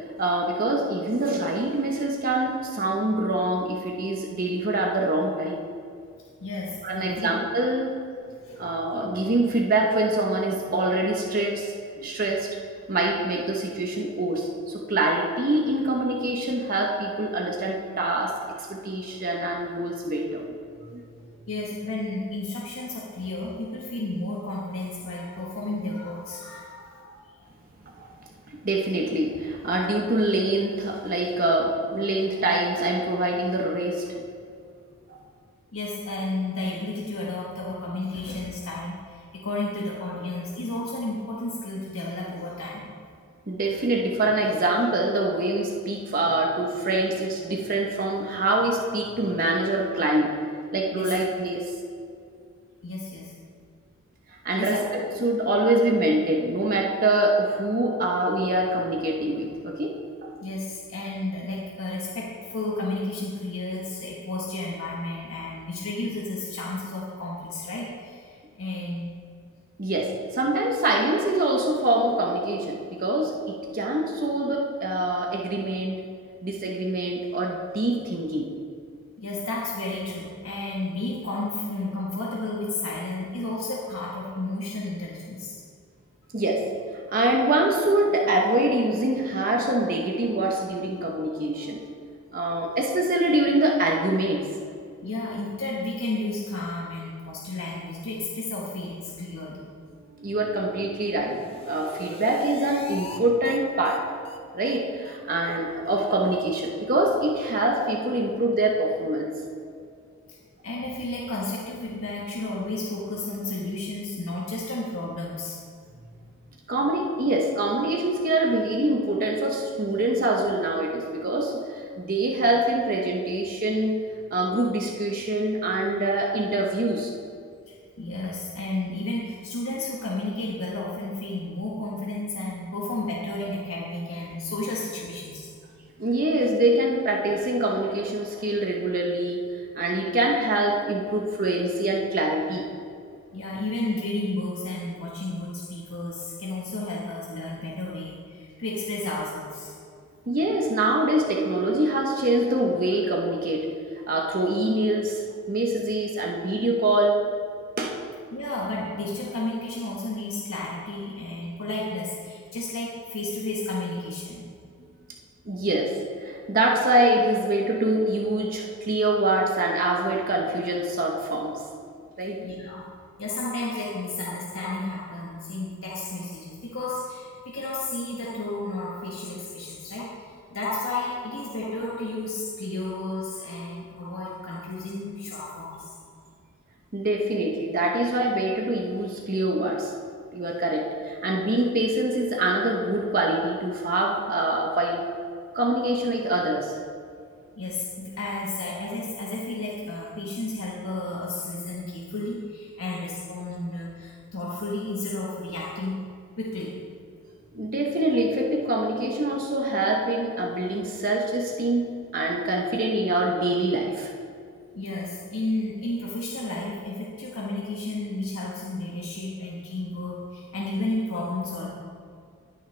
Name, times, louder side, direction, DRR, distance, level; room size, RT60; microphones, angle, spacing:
voice 1, 0.2-5.6 6.8-7.9 8.6-12.5 12.9-20.4 20.8-21.0 28.0-28.1 28.5-34.2 35.1-35.2 43.5-50.3 50.7-51.7 54.3-60.3 69.8-76.0 76.4-78.5 86.3-86.6 87.1-91.8 92.3-94.5 100.2-101.4 101.6-104.1 104.5-109.3 116.7-124.0 124.3-127.1 136.0-139.4 139.8-142.7 150.3-153.7 154.1-157.2 157.8-158.0 165.4-165.9 166.2-171.6 172.2-172.4 186.9-189.9 190.3-195.0 195.5-196.8 207.5-214.1, right 1 dB, 45° right, 0 dB, 0.9 m, -25 dB
voice 2, 6.4-7.3 8.4-8.6 21.5-27.3 35.7-42.9 50.9-51.1 52.8-53.3 54.6-55.1 60.4-69.1 79.2-85.6 95.0-99.6 110.3-110.4 110.6-115.6 127.7-135.5 143.3-149.7 158.3-164.5 172.4-172.9 173.2-185.9 197.6-206.0 206.4-206.8 214.7-221.7, left 2 dB, 90° left, -4 dB, 1.3 m, -32 dB
sound 1, 101.2-103.2 103.4-103.6 103.8-104.0 104.2-104.4 104.6-104.8 105.0-105.2 105.5-105.6 105.9-106.0 106.3-106.4, left 3 dB, 30° left, 0.7 m, -40 dB
19.0 x 6.5 x 3.3 m, 2.3 s
head